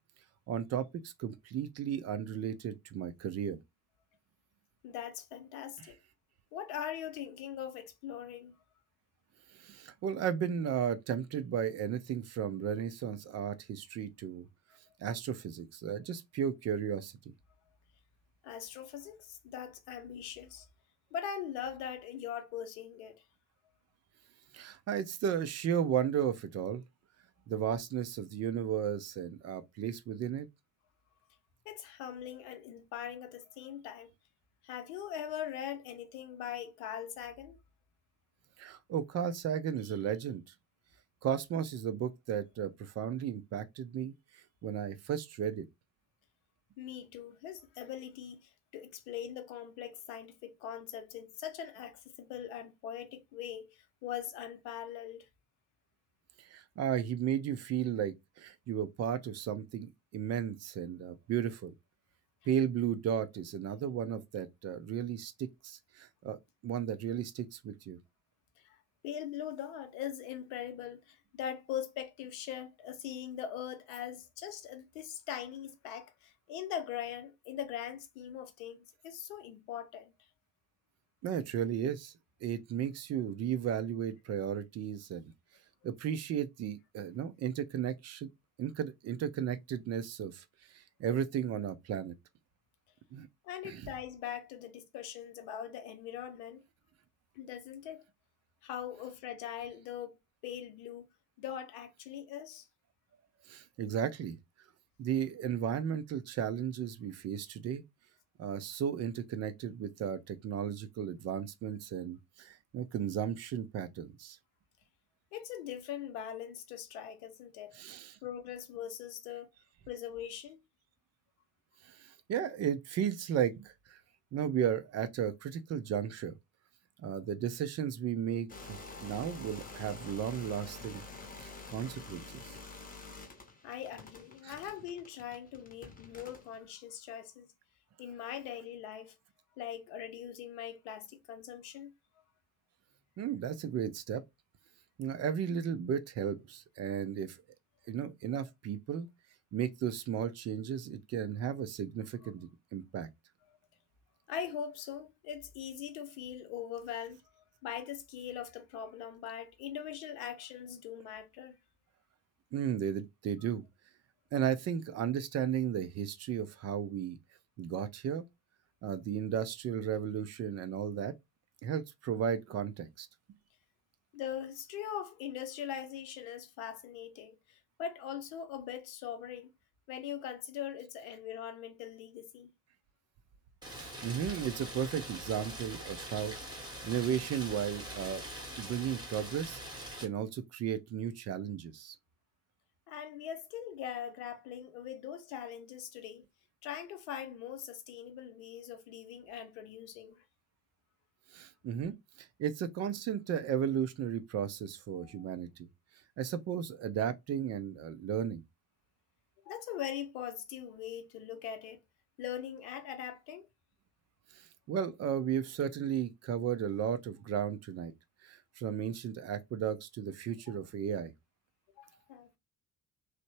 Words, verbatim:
on topics completely unrelated to my career. That's fantastic. What are you thinking of exploring? Well, I've been uh, tempted by anything from Renaissance art history to astrophysics, uh, just pure curiosity. Astrophysics? That's ambitious. But I love that you're pursuing it. Uh, it's the sheer wonder of it all, the vastness of the universe and our place within it. It's humbling and inspiring at the same time. Have you ever read anything by Carl Sagan? Oh, Carl Sagan is a legend. Cosmos is a book that uh, profoundly impacted me when I first read it. Me too. His ability to explain the complex scientific concepts in such an accessible and poetic way was unparalleled. Uh, he made you feel like you were part of something immense and uh, beautiful. Pale Blue Dot is another one of that uh, really sticks, uh, one that really sticks with you. Pale Blue Dot is incredible. That perspective shift, uh, seeing the Earth as just uh, this tiny speck in the grand in the grand scheme of things, is so important. No, it really is. It makes you reevaluate priorities and appreciate the uh, no interconnection, inter- interconnectedness of everything on our planet. And it ties back to the discussions about the environment, doesn't it? How uh, fragile the pale blue dot actually is. Exactly. The environmental challenges we face today are so interconnected with our technological advancements and you know, consumption patterns. It's a different balance to strike, isn't it? Progress versus the preservation. Yeah, it feels like you know, we are at a critical juncture. Uh, the decisions we make now will have long lasting consequences. I agree. I have been trying to make more conscious choices in my daily life, like reducing my plastic consumption. Hmm, that's a great step. You know, every little bit helps, and if you know enough people make those small changes, it can have a significant impact. I hope so. It's easy to feel overwhelmed by the scale of the problem, but individual actions do matter. Mm, they, they do. And I think understanding the history of how we got here, uh, the Industrial Revolution, and all that helps provide context. The history of industrialization is fascinating, but also a bit sobering when you consider its environmental legacy. Mhm, it's a perfect example of how innovation, while uh, bringing progress, can also create new challenges. And we are still ga- grappling with those challenges today, trying to find more sustainable ways of living and producing. Mhm. It's a constant uh, evolutionary process for humanity. I suppose adapting and uh, learning. That's a very positive way to look at it. Learning and adapting. Well, uh, we've certainly covered a lot of ground tonight, from ancient aqueducts to the future of A I.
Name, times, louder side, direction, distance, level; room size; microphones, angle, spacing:
voice 1, 0.5-3.6 5.8-5.9 9.5-14.5 15.0-17.1 24.5-26.8 27.5-30.5 38.6-40.4 41.2-45.6 56.4-61.7 62.5-68.0 81.2-82.1 82.4-85.3 85.8-88.3 88.6-90.4 90.7-92.1 93.1-93.3 93.6-93.9 103.5-104.4 105.0-107.8 108.4-114.4 117.7-118.2 121.8-124.0 124.3-126.4 127.0-131.0 131.4-132.6 134.4-134.5 143.2-144.2 145.0-147.4 147.9-149.1 149.5-153.1 162.5-163.6 164.3-167.2 167.6-168.3 168.8-171.1 171.6-173.1 183.8-188.2 188.6-189.6 190.0-191.9 201.3-205.5 206.2-208.4 214.3-217.9 218.2-221.1, right 9 dB, 35° right, 0.4 m, -34 dB
voice 2, 4.8-6.0 6.5-8.6 18.4-20.7 21.1-23.2 31.7-34.1 34.6-37.6 46.8-55.3 68.6-68.8 69.0-80.1 93.4-96.6 97.3-98.0 98.6-100.2 100.4-101.1 101.4-102.7 115.3-117.8 118.2-119.5 119.9-120.6 133.6-137.5 138.0-139.2 139.6-141.9 154.3-157.2 157.6-161.6 174.1-179.5 179.9-182.5 192.9-196.2 196.6-200.2 204.9-205.3 209.5-211.8 212.2-213.5 221.8-222.4, left 9 dB, 65° left, 0.7 m, -41 dB
sound 1, 128.5-136.6, left 3 dB, 20° left, 0.8 m, -48 dB
Rain, 183.6-190.0, equal, 10° right, 1.0 m, -44 dB
3.0 x 2.1 x 3.0 m
figure-of-eight pair, 45°, 48 cm